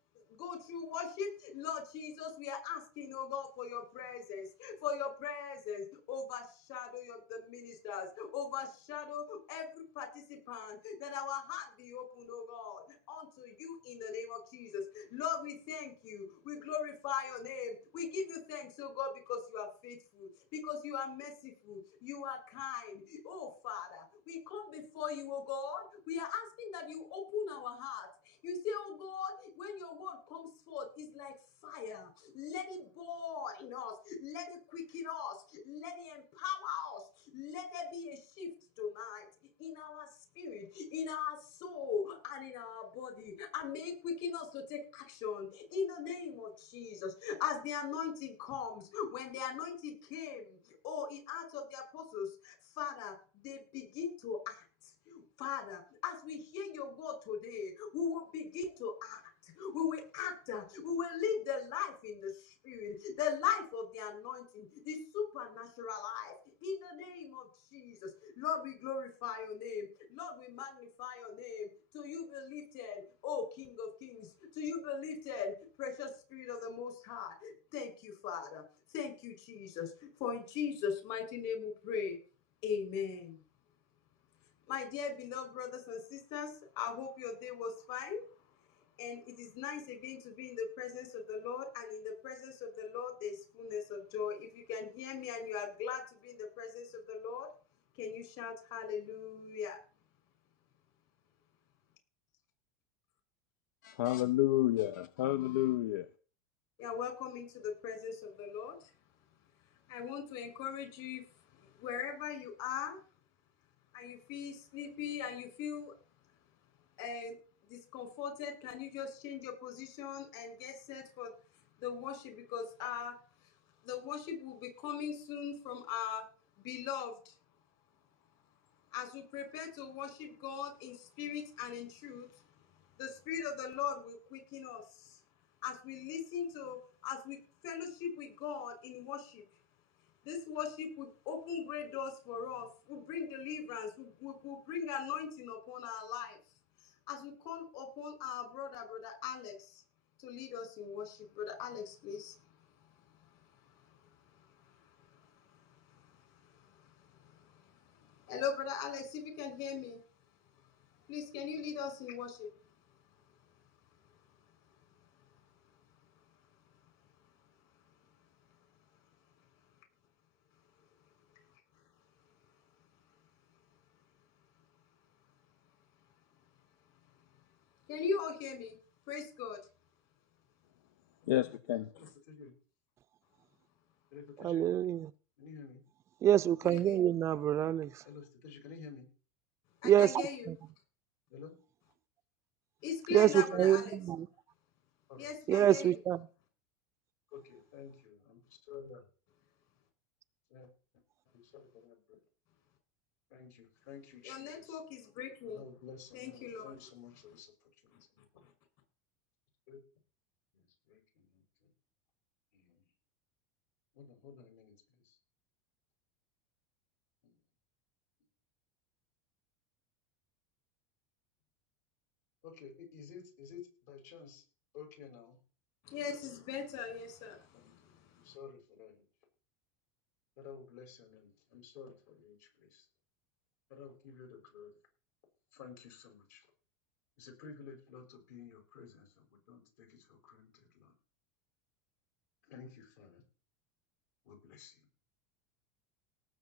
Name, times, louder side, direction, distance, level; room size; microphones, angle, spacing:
voice 1, 0.3-31.3 31.6-38.5 38.8-39.3 39.6-40.1 40.3-54.6 55.1-66.3 66.6-71.7 71.9-75.5 75.8-78.6 78.9-82.2 82.6-83.4 84.7-88.2 89.0-97.5 98.0-99.8 106.8-108.9 109.9-111.3 111.5-113.0 113.9-115.9 117.0-117.4 117.7-121.3 121.8-123.1 123.8-126.3 126.6-127.3 128.9-132.3 133.0-135.2 135.6-137.4 137.6-139.4 140.2-146.4 147.1-149.8 150.2-152.4 155.1-155.3 155.9-156.4 156.7-160.0 161.1-162.5 177.9-178.8 179.1-179.6 186.6-187.1 189.8-190.5 192.8-194.0 195.2-196.0 204.2-205.6 206.1-206.8 208.4-208.5 225.8-228.4, left 7 dB, 55° left, 6.6 m, -40 dB
voice 2, 104.0-106.1 181.3-181.9, left 15 dB, 90° left, 0.6 m, -30 dB
voice 3, 181.9-182.5 184.1-184.7 185.4-185.8 188.0-189.1 191.3-191.5 193.1-193.8 195.1-195.3 197.3-198.4 198.7-199.0 200.5-200.7 201.4-202.2 203.3-204.8 205.5-207.5 207.8-208.2 209.7-209.8 210.9-211.7 212.5-212.9 213.9-214.7 215.0-215.1 217.2-217.4 222.4-224.4 224.7-225.4 227.5-227.9 228.2-229.1 230.4-232.8 233.7-234.7 235.5-236.5 237.2-240.9 242.5-243.2 244.2-244.8, left 6 dB, 75° left, 6.3 m, -52 dB
voice 4, 184.4-185.1 186.2-188.0 189.8-190.6 193.1-194.3 195.5-196.3, right 11 dB, 30° right, 0.5 m, -27 dB
18.5 x 7.8 x 4.4 m
supercardioid pair, 135°, 9 cm